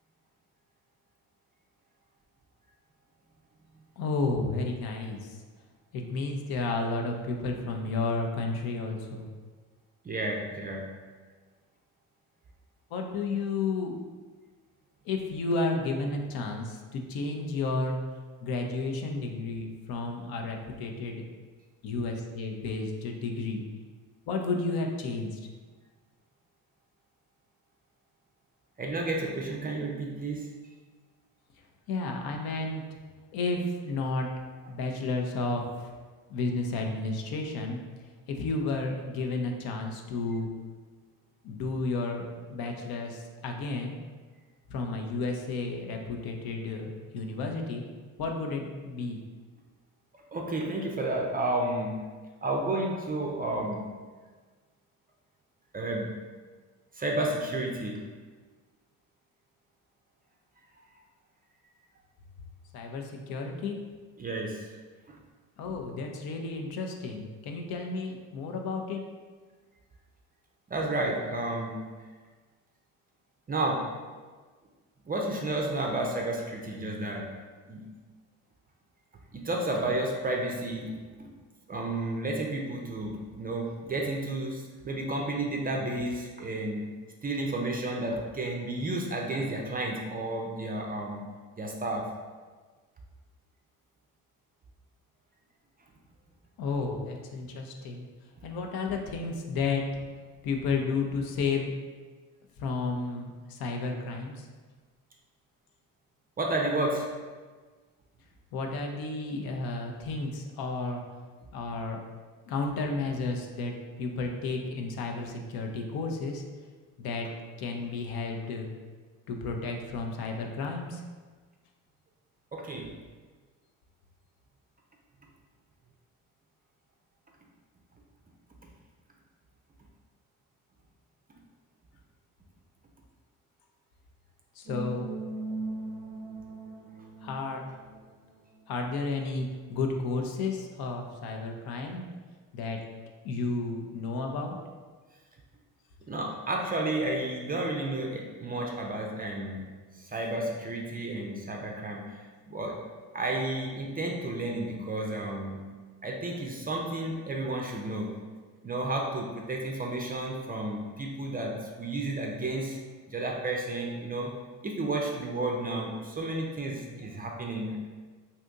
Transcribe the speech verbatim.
Oh, very nice. It means there are a lot of people from your country also. Yeah, there. What do you, if you are given a chance to change your graduation degree from a reputed U S A based degree, what would you have changed? I did not get your question. Can you repeat, please? Yeah, I meant if not bachelor's of business administration, if you were given a chance to do your bachelor's again from a U S A reputed uh, university, what would it be? Okay, thank you for that. Um, I'll go into um, uh, cybersecurity. Cybersecurity? Yes. Oh, that's really interesting. Can you tell me more about it? That's right. Um, now, what you should also know about cybersecurity is just that it talks about your privacy, um, letting people to you know get into s- maybe company database and steal information that can be used against their client or their um their staff. Oh, that's interesting. And what are the things that people do to save from cyber crimes? What are the what? What are the uh, things or or countermeasures that people take in cybersecurity courses that can be helped to protect from cyber crimes? Okay, So, are are there any good courses of cybercrime that you know about? no, actually, I don't really know eh, much about um cybersecurity and cybercrime, but I intend to learn it because um I think it's something everyone should know. Know how to protect information from people that will use it against the other person. You know, if you watch the world now, so many things is happening.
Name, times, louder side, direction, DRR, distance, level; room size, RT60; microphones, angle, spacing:
voice 1, 4.0-5.4 5.9-9.3 12.9-14.1 15.0-18.0 18.4-21.2 21.8-23.6 24.3-25.5 31.9-32.8 33.3-34.3 34.7-36.0 36.3-37.8 38.3-40.5 41.4-44.0 44.7-47.9 48.2-49.2 62.7-63.8 65.6-69.0 96.6-98.1 98.4-99.9 100.4-101.7 102.6-104.5 108.5-111.0 111.5-112.0 112.5-116.4 117.0-117.3 117.6-118.7 119.3-121.0 134.6-135.1 137.2-137.7 138.7-142.1 142.5-142.8 143.2-144.6, left 3 dB, 60° left, 2 dB, 0.6 m, -32 dB
voice 2, 10.0-10.8 28.8-30.5 50.3-52.0 52.4-53.9 55.7-56.1 56.9-58.0 64.2-64.7 65.1-65.2 70.7-71.8 73.5-73.8 75.1-77.3 77.7-77.9 79.3-80.9 81.2-81.3 81.7-86.9 87.2-91.2 91.6-92.1 106.4-107.1 122.5-122.9 146.0-149.7 150.0-152.8 153.1-155.6 156.0-158.1 158.6-162.8 163.1-164.3 164.6-167.8, right 2 dB, 20° right, 0 dB, 0.5 m, -32 dB
sound 1, 134.7-138.6, right 3 dB, 85° right, 0.6 m, -39 dB
2.7 x 2.6 x 3.4 m, 1.4 s
hypercardioid pair, 65°, 42 cm